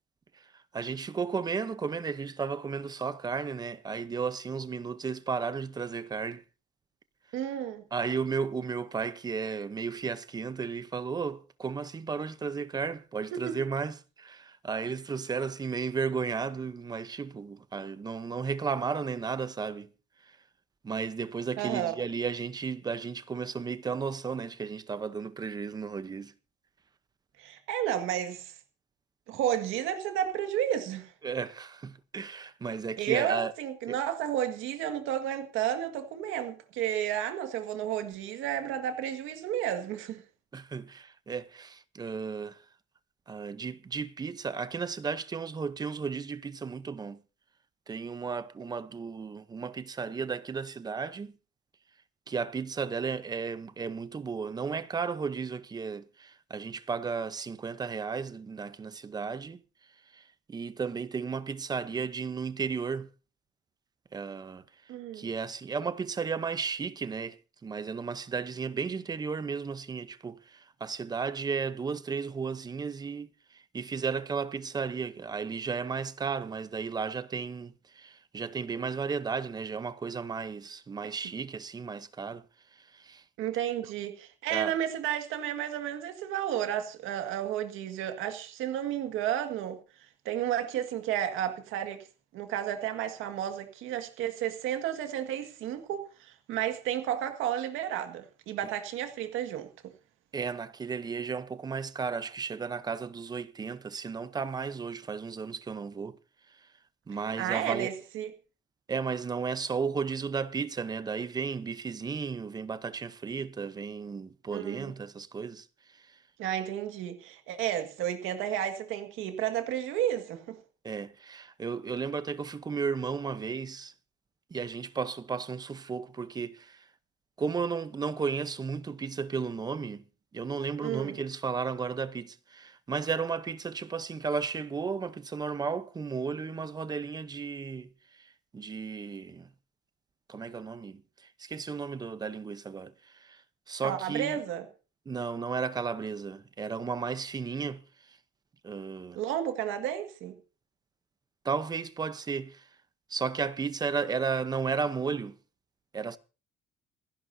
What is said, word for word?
A gente ficou comendo, comendo, e a gente tava comendo só carne, né? Aí deu assim uns minutos, eles pararam de trazer carne. Hum. Aí o meu, o meu pai, que é meio fiasquento, ele falou: "Ô, como assim parou de trazer carne? Pode trazer mais." Aí eles trouxeram assim, meio envergonhado, mas tipo, ah, não, não reclamaram nem nada, sabe? Mas depois daquele dia Aham. ali, a gente, a gente começou meio que ter a noção, né, de que a gente tava dando prejuízo no rodízio. É, não, mas rodízio é pra você dar prejuízo. É, mas é que Eu, a, assim, nossa, rodízio eu não tô aguentando, eu tô comendo. Porque, ah, não, se eu vou no rodízio é pra dar prejuízo mesmo. é, ah, ah, de, de pizza, aqui na cidade tem uns, ro- tem uns rodízios de pizza muito bom. Tem uma, uma, do, uma pizzaria daqui da cidade que a pizza dela é, é, é muito boa. Não é caro o rodízio aqui, é, a gente paga cinquenta reais aqui na cidade. E também tem uma pizzaria de, no interior, que Hum. é assim, é uma pizzaria mais chique, né? Mas é numa cidadezinha bem de interior mesmo, assim, é tipo, a cidade é duas, três ruazinhas e, e fizeram aquela pizzaria. Aí ele já é mais caro, mas daí lá já tem já tem bem mais variedade, né? Já é uma coisa mais mais chique, assim, mais caro. Entendi. É, na É, minha cidade também é mais ou menos esse valor, as- a- a- o rodízio. Acho, se não me engano, tem um aqui, assim, que é a pizzaria, que no caso é até a mais famosa aqui, acho que é sessenta ou sessenta e cinco, mas tem Coca-Cola liberada e batatinha frita junto. é, naquele ali já é um pouco mais caro, acho que chega na casa dos oitenta, se não tá mais hoje, faz uns anos que eu não vou. Mas Ah, a é, varia... nesse. É, mas não é só o rodízio da pizza, né? Daí vem bifezinho, vem batatinha frita, vem polenta, Hum. essas coisas. Ah, entendi. É, se oitenta reais você tem que ir pra dar prejuízo. É, eu, eu lembro até que eu fui com meu irmão uma vez e a gente passou, passou um sufoco, porque como eu não, não conheço muito pizza pelo nome, eu não lembro o nome que Hum. eles falaram agora da pizza. Mas era uma pizza tipo assim, que ela chegou, uma pizza normal, com molho e umas rodelinhas de, de... Como é que é o nome? Esqueci o nome do- da linguiça agora. Só que Calabresa? não, não era calabresa. Era uma mais fininha. Lombo canadense? Talvez pode ser. Só que a pizza era, era, não era molho. Era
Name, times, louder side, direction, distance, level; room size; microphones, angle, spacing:
voice 1, 0.3-6.4 7.9-19.9 20.2-20.4 20.8-26.3 31.2-33.5 33.9-34.0 40.5-42.6 43.3-47.2 47.9-51.4 52.3-59.6 60.1-63.1 64.1-67.4 67.6-82.4 82.7-83.2 84.5-84.8 100.3-106.2 106.5-106.6 107.1-107.9 108.9-116.2 120.8-123.9 124.5-126.9 127.4-130.1 130.3-139.5 140.3-143.4 143.7-144.4 145.1-148.2 148.6-149.2 151.4-152.7 153.1-155.4 155.9-156.2, right 5 dB, 20° right, 0.7 m, -34 dB
voice 2, 7.3-7.8 13.3-13.5 21.6-21.9 27.4-28.5 29.3-31.1 33.0-40.2 64.9-65.3 83.4-89.8 90.3-92.1 92.3-99.7 107.4-108.3 114.5-114.9 116.4-120.6 130.8-131.2 143.8-144.6 149.2-150.3, right 11 dB, 85° right, 1.8 m, -32 dB
27.5 x 11.0 x 2.7 m
cardioid pair, 170°, 20 cm